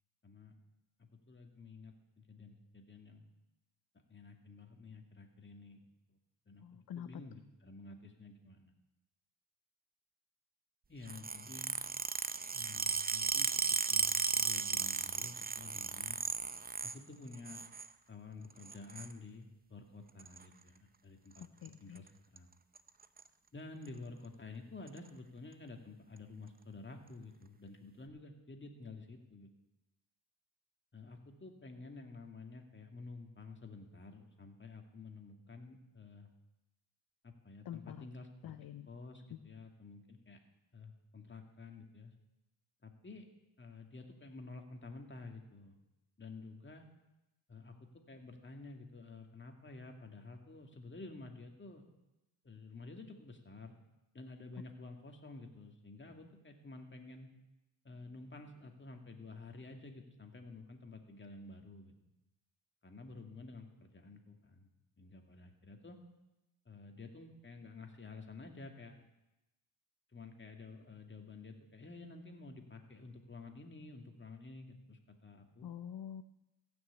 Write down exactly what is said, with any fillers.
Karena aku tuh lagi mengingat kejadian-kejadian yang gak ngenakin banget nih akhir-akhir ini gitu, dan aku Oh, cukup kenapa bingung tuh? gitu cara mengatasinya gimana. Iya, jadi, eee, mungkin sekitar dua bulan lalu gitu ya, di mana aku tuh punya tawaran pekerjaan di luar kota gitu ya, dari tempat aku Oke. tinggal sekarang. Dan di luar kota ini tuh ada sebetulnya ada tempat ada rumah saudaraku gitu, dan kebetulan juga dia dia tinggal di situ gitu. Eee, aku tuh pengen yang namanya kayak menumpang sebentar sampai aku menemukan, eee, apa ya, tempat Tempat tinggal seperti lain. kos gitu Mhm. ya, atau mungkin kayak, eee, kontrakan gitu ya. Tapi, eee, dia tuh kayak menolak mentah-mentah gitu. Dan juga, eee, aku tuh kayak bertanya gitu, eee, kenapa ya? Padahal tuh sebetulnya di rumah dia tuh, eee, rumah dia tuh cukup besar dan ada banyak Oke. ruang kosong gitu, sehingga aku tuh kayak cuman pengen, eee, numpang satu sampai dua hari aja gitu, sampai menemukan tempat tinggal yang baru gitu. Karena berhubungan dengan pekerjaanku kan. Hingga pada akhirnya tuh, eee, dia tuh kayak nggak ngasih alasan aja, kayak cuman kayak jaw eee, jawaban dia tuh kayak, "Ya ya nanti mau dipakai untuk ruangan ini, untuk ruangan ini," gitu. Terus kata aku Oh.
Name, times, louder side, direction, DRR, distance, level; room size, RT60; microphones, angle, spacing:
voice 1, 0.2-0.5 1.0-3.2 4.1-5.8 6.1-6.2 6.5-6.6 6.9-8.7 10.9-11.7 12.5-16.2 16.8-17.6 18.1-22.5 23.5-29.5 30.9-36.3 37.2-38.5 38.9-40.4 40.7-42.1 42.8-43.3 43.6-45.8 46.2-46.9 47.5-51.9 52.4-53.7 54.1-57.3 57.8-61.9 62.8-64.7 65.0-66.0 66.7-69.1 70.1-75.7, left 3 dB, 25° left, 3 dB, 2.2 m, -51 dB
voice 2, 6.6-7.2 21.6-22.0 37.7-38.1 38.4-38.9 39.3-39.4 75.6-76.2, left 10 dB, 50° left, 11 dB, 0.7 m, -46 dB
sound 1, 11.1-17.0 17.3-17.9 18.6-19.1 20.2-20.4 21.4-21.7 22.0-22.1 22.4-22.5 22.8-23.2 23.8-23.9 24.9-25.0, right 5 dB, 20° right, 0.7 m, -35 dB
15.5 x 6.3 x 8.4 m, 0.94 s
cardioid pair, 75°, 46 cm